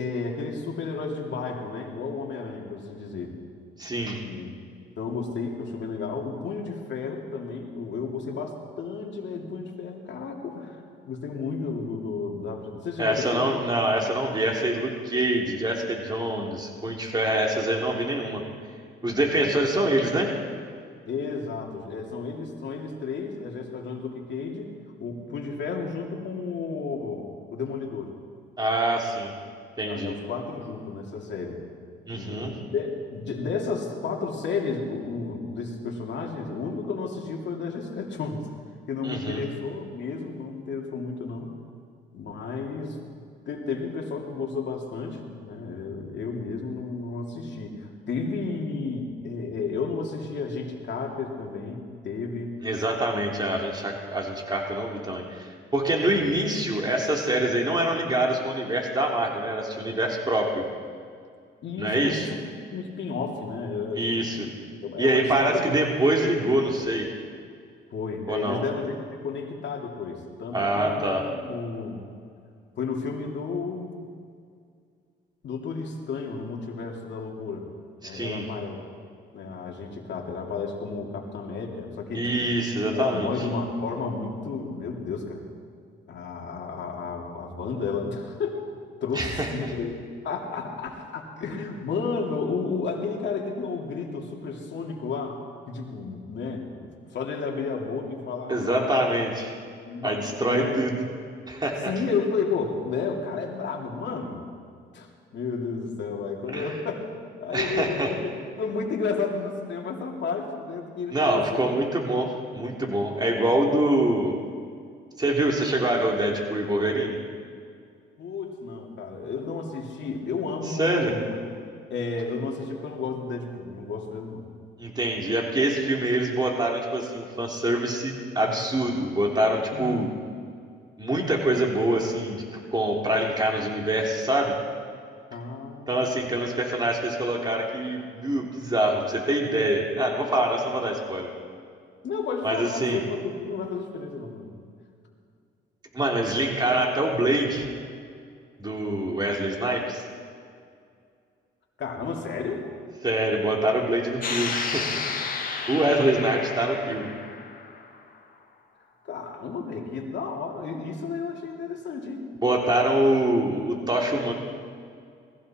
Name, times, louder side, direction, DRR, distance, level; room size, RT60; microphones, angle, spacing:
voice 1, 0.0-3.4 4.2-4.5 5.0-13.5 19.3-19.6 21.1-24.7 25.0-28.1 29.9-31.6 32.1-38.5 38.9-41.5 42.1-43.1 43.5-52.5 56.1-56.3 61.6-62.4 62.7-64.5 64.8-65.7 67.9-69.0 69.2-72.0 72.8-74.0 75.4-77.7 78.0-78.8 79.3-82.5 82.9-85.4 86.1-88.6 89.0-90.0 90.2-95.4 95.7-99.1 99.8-101.0 101.8-104.4 104.9-111.7 113.2-113.5 118.2-121.4 121.9-124.5 129.7-130.0 135.3-136.1 142.0-144.6 151.8-152.7 159.0-162.3, left 4 dB, 65° left, 1 dB, 2.6 m, -32 dB
voice 2, 3.8-4.2 13.0-18.4 19.0-20.4 28.6-29.3 29.8-30.1 32.1-32.5 39.0-39.4 52.6-60.6 61.8-62.3 63.9-64.5 65.0-67.1 68.3-68.6 70.5-71.2 78.0-78.5 82.1-83.3 89.1-89.7 98.5-99.5 100.0-100.9 101.5-101.9 106.5-106.6 107.5-108.1 111.1-114.4 115.2-117.2 120.8-121.1 124.8-130.1 131.0-132.4 132.7-134.5 135.9-141.3 142.4-143.0 145.9-147.7 148.6-150.0 153.0-154.8 155.5-157.1 162.4-164.3, right 1 dB, 20° right, 0 dB, 3.2 m, -25 dB
sound 1, 154.2-158.0, left 5 dB, 45° left, 1.6 m, -32 dB
20.0 x 15.0 x 4.4 m, 2.2 s
cardioid pair, 70°, 20 cm